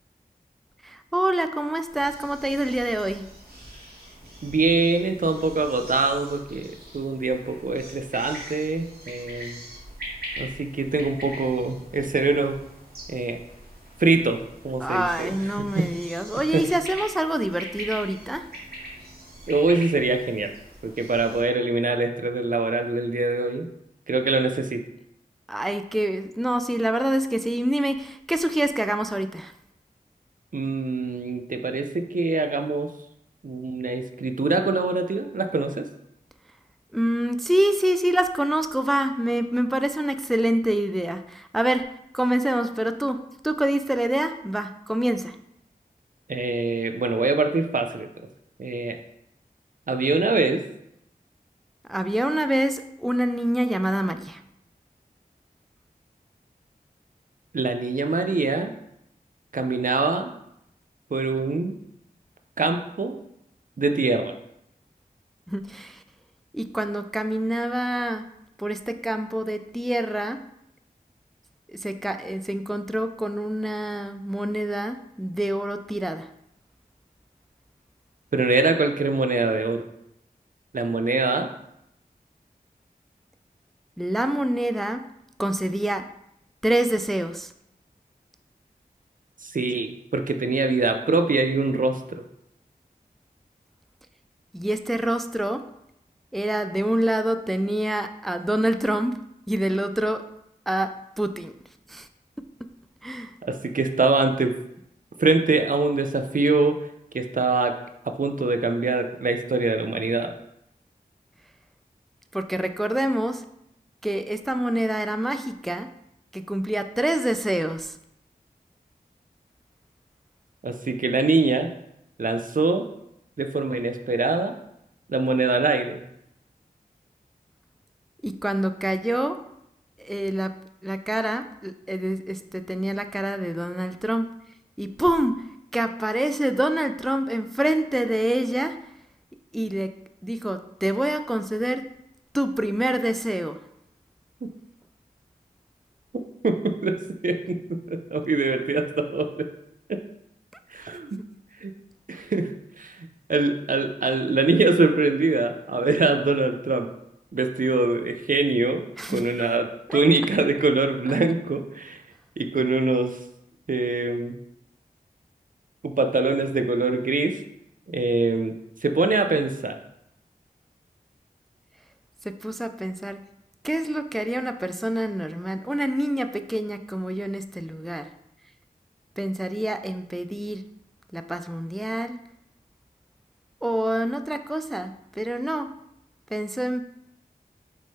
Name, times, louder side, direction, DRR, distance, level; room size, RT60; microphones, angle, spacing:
voice 1, 0.8-3.2 14.8-18.5 25.5-29.5 36.9-45.4 51.9-54.4 65.5-66.0 66.5-68.3 68.6-70.4 71.7-76.3 84.0-85.1 85.4-86.1 86.6-87.5 94.5-95.7 96.3-99.2 99.5-100.3 100.7-101.5 101.9-102.1 103.0-103.3 112.3-113.5 114.0-115.9 116.3-118.0 128.2-129.4 130.0-130.5 130.8-134.3 134.8-135.5 135.7-138.9 139.5-139.9 140.2-141.9 142.3-143.6 152.2-152.3 159.0-159.6 159.9-160.0 172.2-173.2 173.6-178.1 179.2-180.6 181.1-182.2 183.6-185.7 186.3-186.8, right 1 dB, ahead, 9 dB, 0.3 m, -26 dB
sound 1, 1.9-21.4, right 1 dB, 90° right, 2.0 m, -42 dB
voice 2, 4.4-9.6 10.4-12.6 13.1-13.4 14.0-14.4 14.6-15.3 15.8-15.9 16.5-16.6 19.5-20.5 20.8-23.7 24.1-24.8 30.5-32.9 33.4-35.9 46.3-48.1 48.6-49.0 49.9-50.6 57.5-58.7 59.5-60.4 61.1-61.7 62.6-63.2 63.8-64.3 78.3-79.8 80.7-81.5 89.4-92.2 103.4-104.5 105.2-106.8 107.1-107.8 108.0-110.3 120.6-121.7 122.2-122.9 123.4-124.6 125.1-126.0 146.4-147.0 147.2-149.5 149.9-150.0 150.7-151.2 151.6-151.7 152.1-152.5 152.8-156.9 157.3-162.0 162.4-163.2 163.7-164.4 165.8-167.4 167.9-168.5 168.8-169.8, right 3 dB, 60° right, 6 dB, 0.6 m, -24 dB
6.1 x 3.6 x 4.2 m, 0.79 s
wide cardioid pair, 55°, 16 cm